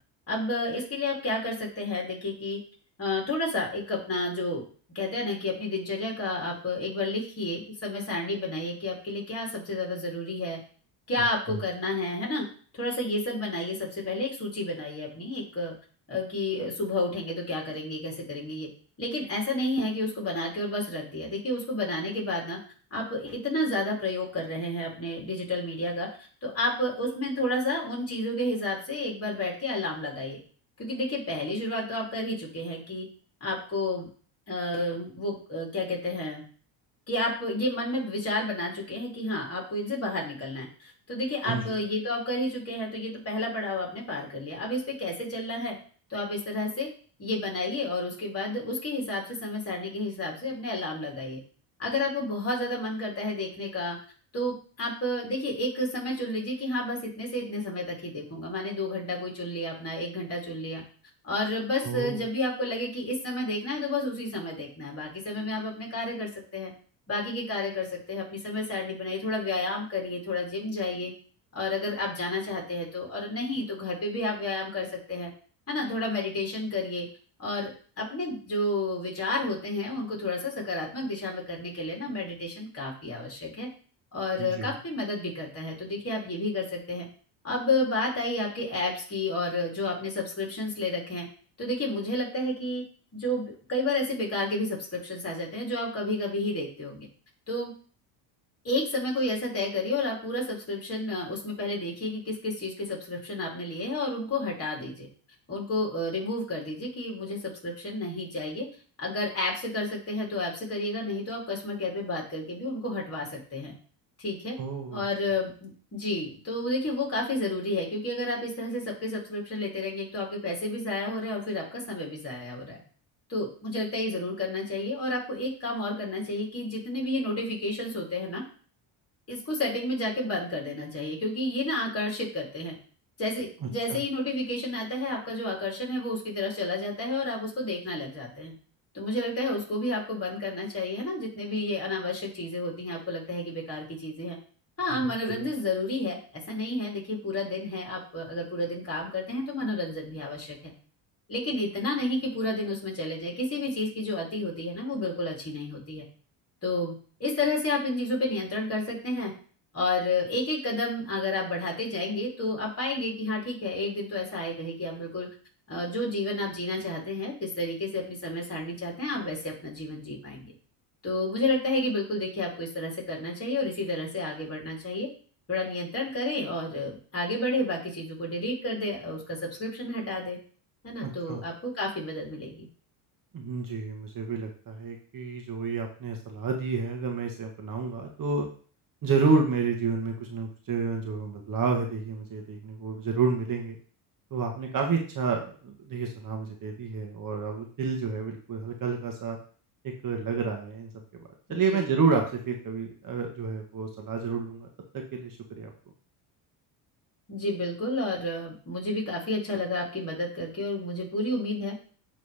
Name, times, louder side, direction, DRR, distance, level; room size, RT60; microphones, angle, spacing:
voice 1, 0.3-2.6 3.0-4.6 4.9-10.6 11.1-12.4 12.7-15.7 16.1-18.7 19.0-22.6 22.9-26.1 26.4-30.4 30.8-33.0 33.4-34.1 34.5-36.4 37.1-45.7 46.1-46.9 47.2-51.4 51.8-54.0 54.3-60.8 61.2-66.7 67.1-71.1 71.5-75.3 75.7-77.1 77.4-77.7 78.0-83.7 84.1-87.1 87.4-91.3 91.6-92.8 93.1-97.1 97.5-97.7 98.6-105.1 105.5-108.7 109.0-113.7 114.2-114.6 114.9-122.8 123.3-128.4 129.3-132.8 133.2-138.5 138.9-144.4 144.8-146.2 146.5-150.7 151.3-156.0 156.6-156.9 157.2-159.3 159.7-165.3 165.7-170.5 171.0-175.1 175.5-180.4 180.8-182.7 201.5-202.0 207.3-211.8, left 2 dB, 30° left, -2 dB, 3.0 m, -31 dB
voice 2, 41.4-41.8 61.8-62.2 84.4-84.7 114.6-115.0 133.9-134.0 144.9-145.4 181.0-181.4 183.3-188.5 189.0-193.8 194.3-199.4 200.0-200.9 201.5-204.7 205.1-205.7, right 4 dB, 40° right, 2 dB, 1.2 m, -29 dB
9.4 x 3.4 x 3.4 m, 0.43 s
supercardioid pair, 90°, 49 cm